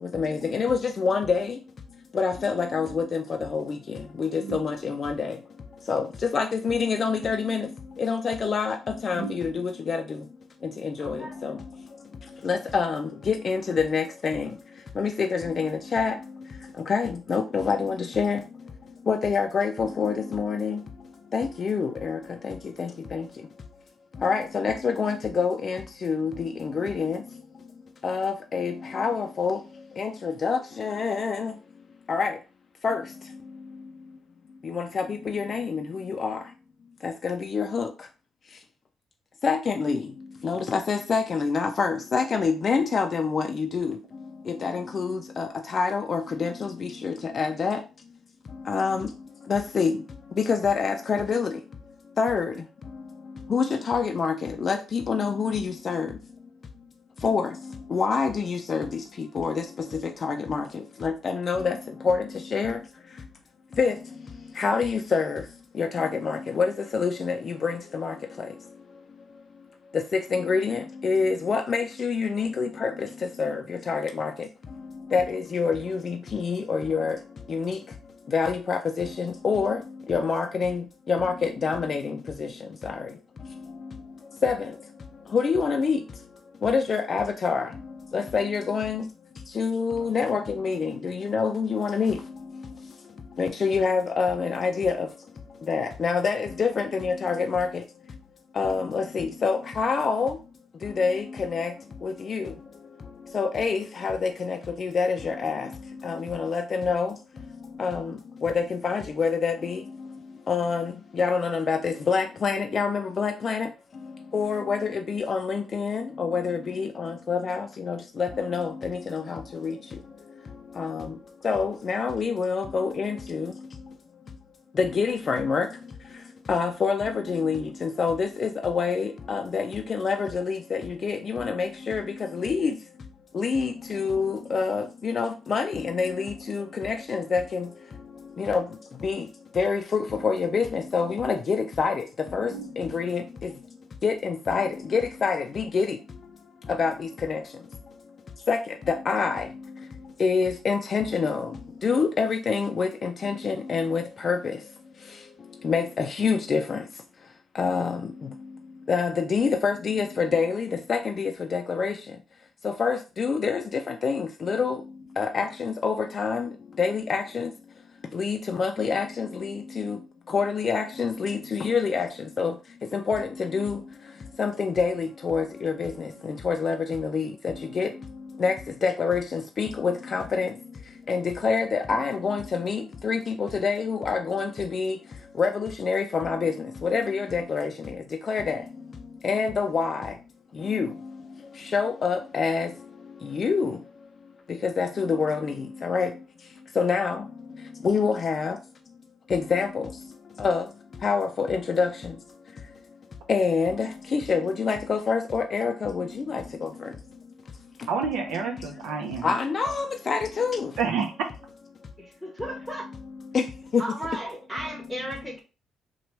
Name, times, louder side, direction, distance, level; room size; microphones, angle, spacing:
voice 1, 0.0-1.5 2.1-5.3 5.9-7.7 8.0-10.0 10.8-11.6 12.4-14.5 15.0-16.1 16.9-18.4 19.1-20.8 21.3-22.2 22.4-23.2 24.2-27.2 28.0-29.6 30.0-31.5 32.1-32.3 32.8-33.0 34.6-36.4 37.0-37.9 39.4-40.0 40.4-44.0 44.5-47.8 48.7-49.1 49.5-50.0 50.4-51.6 52.2-52.5 53.5-56.1 57.2-57.5 57.9-59.7 60.0-60.6 61.0-61.8 62.0-62.8 63.8-64.0 64.6-65.4 65.8-68.5 70.1-73.1 73.4-74.3 75.1-77.2 77.5-77.8 78.3-79.8 80.1-82.5 82.8-82.9 84.4-84.7 85.3-86.0 86.6-87.7 88.1-89.1 89.6-92.2 93.4-95.1 95.7-97.8 98.6-100.4 100.8-101.7 102.0-102.5 103.3-105.7 106.0-107.1 107.8-108.1 108.4-109.8 110.5-113.7 114.3-119.8 120.8-121.1 121.4-123.5 124.8-125.7 126.5-132.0 132.3-132.8 133.3-137.7 138.4-138.6 139.0-139.2 139.6-142.0 142.3-142.5 142.8-143.5 144.0-146.0 146.8-147.4 148.5-148.6 148.9-149.5 150.2-151.5 151.8-154.6 155.6-156.8 157.6-158.0 158.9-161.9 162.6-164.8 165.2-166.5 166.8-167.5 168.1-170.0 170.3-172.1 172.4-172.5 172.9-173.8 174.4-177.9 178.4-178.6 178.8-180.5 181.1-185.0 185.4-186.5 186.8-187.7 188.3-188.6 189.2-190.1 190.6-190.9 191.7-192.7 193.2-193.8 194.6-196.1 196.8-197.2 197.8-198.6 199.3-199.9 200.4-200.6 201.0-201.9 203.3-206.7 209.2-210.7 213.3-213.5 213.7-213.8, left 5 dB, 45° left, 0.3 m, -26 dB
voice 2, 11.0-11.4 212.0-212.9 213.8-215.4, right 1 dB, ahead, 0.8 m, -35 dB
voice 3, 207.9-209.3 210.8-211.1, right 5 dB, 85° right, 0.6 m, -29 dB
2.9 x 2.2 x 3.0 m
cardioid pair, 90°, 0 cm